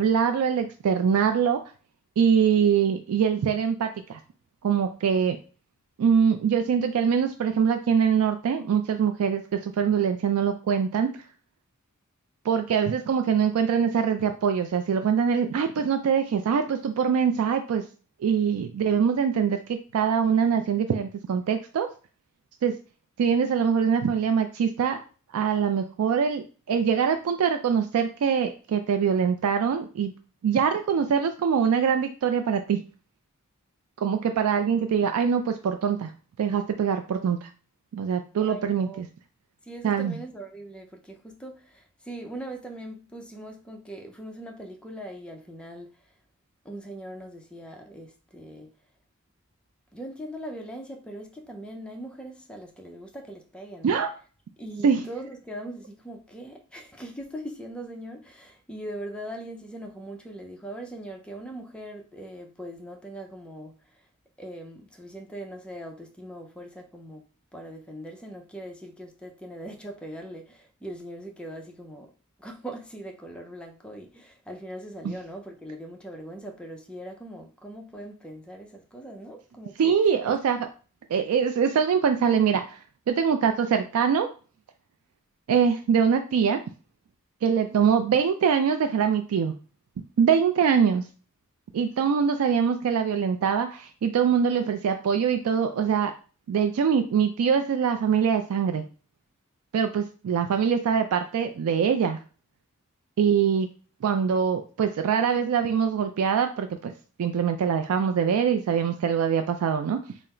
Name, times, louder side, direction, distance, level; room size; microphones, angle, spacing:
voice 1, 0.0-1.6 2.2-4.2 4.6-5.4 6.0-11.2 12.5-17.9 18.2-21.9 22.6-22.8 23.2-25.0 25.3-30.1 30.4-32.8 34.0-36.1 36.4-37.5 37.9-39.1 39.8-40.1 53.8-54.1 54.8-55.0 75.0-75.1 79.8-80.6 81.1-82.8 83.1-84.3 85.5-86.6 87.4-89.5 90.2-91.1 91.7-96.1 96.5-98.8 99.7-102.2 103.2-103.7 104.0-106.9 107.2-110.0, right 7 dB, 75° right, 0.3 m, -23 dB
voice 2, 38.4-39.1 39.6-46.1 46.6-48.7 49.9-53.9 54.6-64.1 64.4-67.3 67.5-72.1 72.4-80.0 80.3-80.4, right 1 dB, 5° left, 0.5 m, -41 dB
3.7 x 2.0 x 4.2 m
head